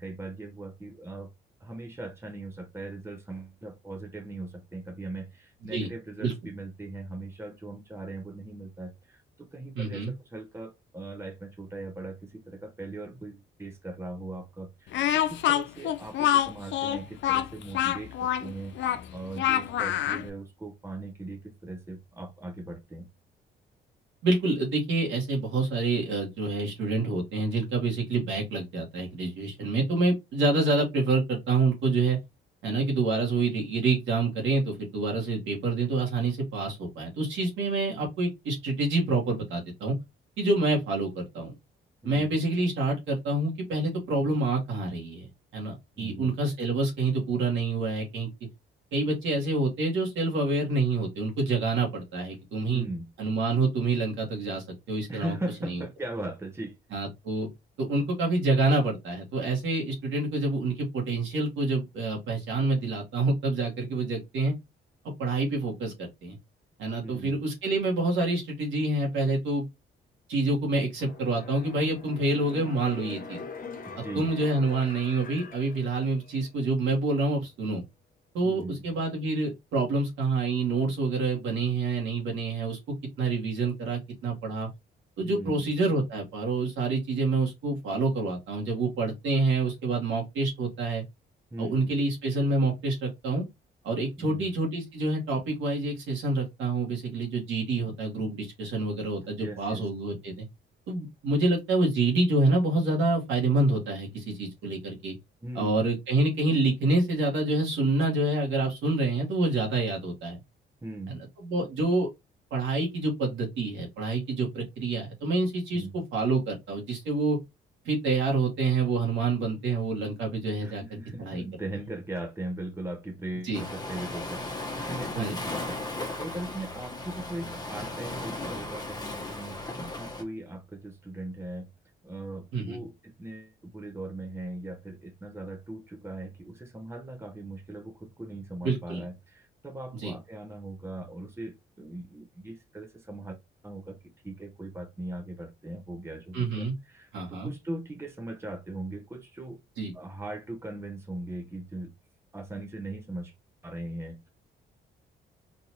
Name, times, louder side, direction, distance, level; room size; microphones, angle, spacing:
voice 1, 0.0-1.3 1.6-18.7 19.1-23.1 42.0-42.3 46.0-46.3 52.6-53.1 55.1-56.8 67.0-67.3 73.9-74.4 78.4-78.8 85.2-85.7 91.5-91.9 94.2-94.5 99.4-99.9 105.4-105.8 110.8-111.2 115.7-115.9 120.6-131.7 132.0-143.4 143.6-144.0 144.2-149.6 149.9-151.9 152.3-153.3 153.6-154.3, right 2 dB, 10° right, 0.9 m, -39 dB
voice 2, 9.8-10.1 24.2-32.2 32.6-40.0 40.4-41.5 42.0-48.3 48.9-52.8 53.2-55.3 55.6-55.8 56.9-57.5 57.8-64.5 65.2-66.4 66.8-69.7 70.3-73.4 74.0-77.8 78.3-82.8 83.2-84.7 85.2-91.0 91.6-93.4 93.8-100.5 100.9-105.1 105.6-110.4 111.1-112.1 112.5-117.4 117.9-120.8 121.2-121.4 123.4-123.6 125.2-125.4 132.5-132.8 138.6-139.0 140.0-140.1 146.3-146.7 147.1-147.5 149.8-149.9, right 3 dB, 85° right, 1.8 m, -27 dB
Speech, 14.9-20.3, left 11 dB, 70° left, 0.5 m, -26 dB
sound 1, 70.9-76.5 76.9-77.0, left 4 dB, 45° left, 0.9 m, -43 dB
Waves surf, 123.5-130.2, left 2 dB, 20° left, 1.2 m, -36 dB
4.0 x 2.7 x 2.9 m
cardioid pair, 90°, 20 cm